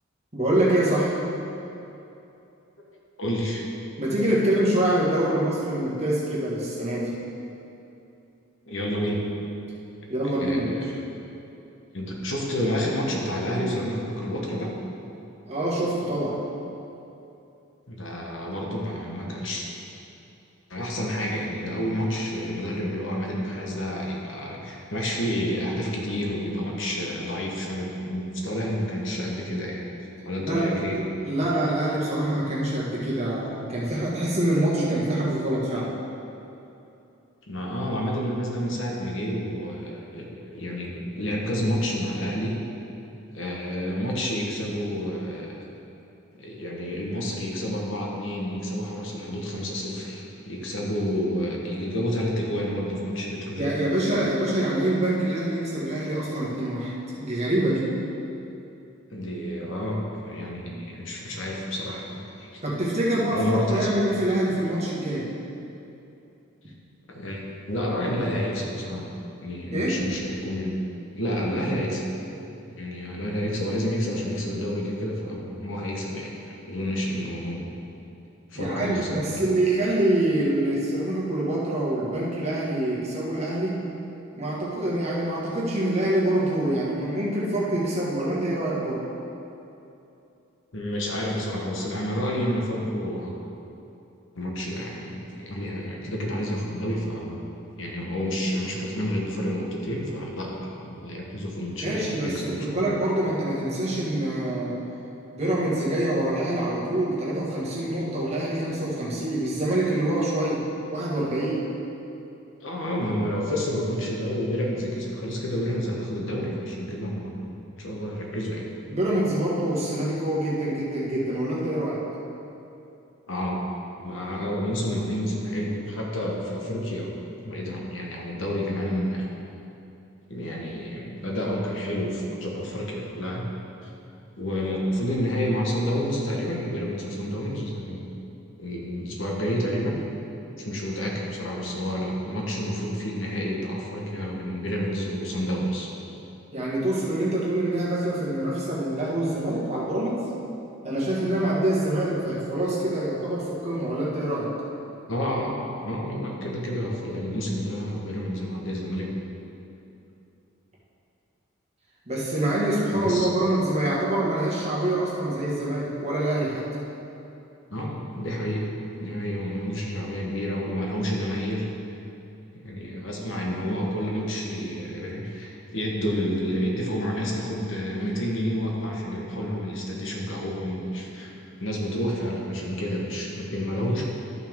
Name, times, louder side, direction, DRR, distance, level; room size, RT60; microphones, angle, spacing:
voice 1, 0.3-1.1 4.0-7.2 10.1-10.8 15.5-16.4 30.4-30.7 31.2-35.9 53.6-57.9 62.6-65.3 69.7-70.0 78.5-83.8 84.4-89.1 101.8-104.8 105.3-110.6 110.9-111.7 118.9-122.0 146.5-150.3 150.8-154.5 162.1-166.7, right 1 dB, 35° right, -6 dB, 1.7 m, -25 dB
voice 2, 3.2-3.6 8.7-9.2 10.4-11.0 11.9-14.7 17.9-19.6 20.7-29.9 30.2-31.0 37.5-42.6 43.3-45.7 46.3-53.7 59.1-62.6 63.3-63.9 67.1-69.0 69.4-70.7 71.1-72.0 72.7-76.3 76.6-77.7 78.5-79.6 90.7-93.3 94.4-97.4 97.8-102.8 112.6-117.5 117.8-118.7 123.3-123.7 124.0-127.1 127.4-129.3 130.3-133.4 134.4-138.1 138.6-140.0 140.6-145.9 155.1-159.1 162.9-163.3 167.7-168.7 169.0-171.6 172.6-184.0, equal, 70° left, -1 dB, 1.2 m, -29 dB
12.0 x 5.8 x 3.6 m, 2.8 s
head